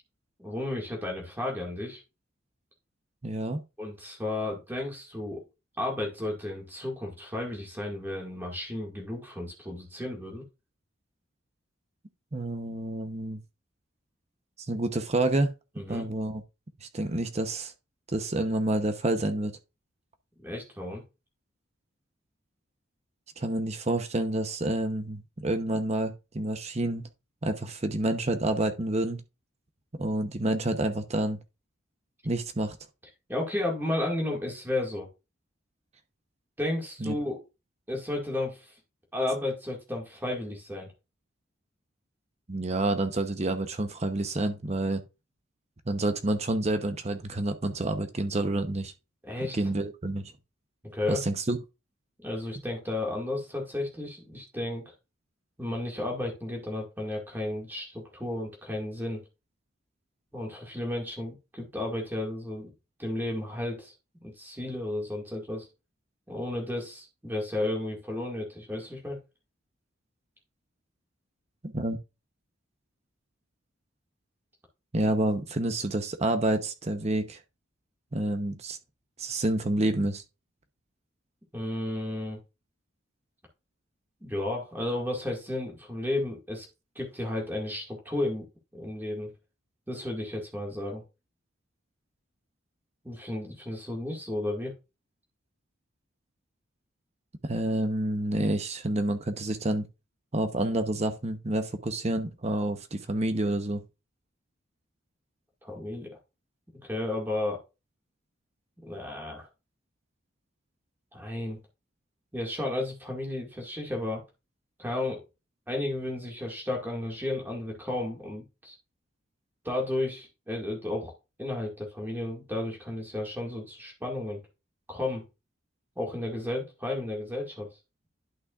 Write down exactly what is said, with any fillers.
Romeo, ich hätte eine Frage an dich. Ja, Und zwar, denkst du, Arbeit sollte in Zukunft freiwillig sein, wenn Maschinen genug für uns produzieren würden? ähm, ist eine gute Frage. Mhm. Also, ich denke nicht, dass das irgendwann mal der Fall sein wird. Echt? Warum? Ich kann mir nicht vorstellen, dass ähm, irgendwann mal die Maschinen einfach für die Menschheit arbeiten würden und die Menschheit einfach dann nichts macht. Ja, okay, aber mal angenommen, es wäre so. Denkst Ja. du, es sollte dann, Arbeit sollte dann freiwillig sein? Ja, dann sollte die Arbeit schon freiwillig sein, weil dann sollte man schon selber entscheiden können, ob man zur Arbeit gehen soll oder nicht. Echt? Gehen will oder nicht. Was Okay. denkst du? Also ich denke da anders tatsächlich. Ich denke, wenn man nicht arbeiten geht, dann hat man ja keine Struktur und keinen Sinn. Und für viele Menschen gibt Arbeit ja so dem Leben Halt und Ziele oder sonst etwas. Ohne das wäre es ja irgendwie voll unnötig, weißt du, wie ich meine? Ja. Ja, aber findest du, dass Arbeit der Weg ähm, das das Sinn vom Leben ist? Mm, ja, also was heißt Sinn vom Leben? Es gibt dir halt eine Struktur im, im Leben. Das würde ich jetzt mal sagen. Find, findest du nicht so, oder wie? Ähm, nee, ich finde, man könnte sich dann auf andere Sachen mehr fokussieren, auf die Familie oder so. Familie. Okay, aber na, nein. Ja, schon, also Familie verstehe ich, aber keine Ahnung, einige würden sich ja stark engagieren, andere kaum. Und dadurch, äh, äh, auch innerhalb der Familie, und dadurch kann es ja schon so zu Spannungen kommen, auch in der Gesellschaft, vor allem in der Gesellschaft.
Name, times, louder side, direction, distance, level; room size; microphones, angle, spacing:
voice 1, 0.4-2.0 3.8-5.4 5.8-10.4 15.8-16.0 20.4-21.0 33.3-35.1 36.6-37.4 37.9-38.7 39.1-40.9 49.2-49.6 50.9-51.2 52.2-54.8 55.6-59.2 60.3-62.7 63.0-63.9 64.2-65.7 66.3-69.2 81.5-82.4 84.2-86.7 87.0-88.4 88.7-89.3 89.9-91.0 93.0-94.8 105.6-106.2 106.8-107.6 108.8-109.5 111.1-111.6 112.3-114.2 114.8-115.2 115.7-118.8 119.6-121.1 121.4-124.4 124.9-125.2 126.0-127.7, left 1 dB, 10° right, 1.9 m, -33 dB
voice 2, 3.2-3.6 12.3-13.4 14.7-15.5 15.9-16.4 16.8-17.7 18.1-19.6 23.4-27.0 27.4-29.2 30.0-31.4 32.2-32.8 37.0-37.1 42.5-45.0 45.9-48.9 49.5-50.3 51.1-51.6 71.6-72.0 74.9-77.4 78.1-78.8 79.2-80.2 97.4-99.9 100.3-103.8, right 1 dB, 35° right, 0.8 m, -28 dB
11.0 x 6.1 x 2.4 m
head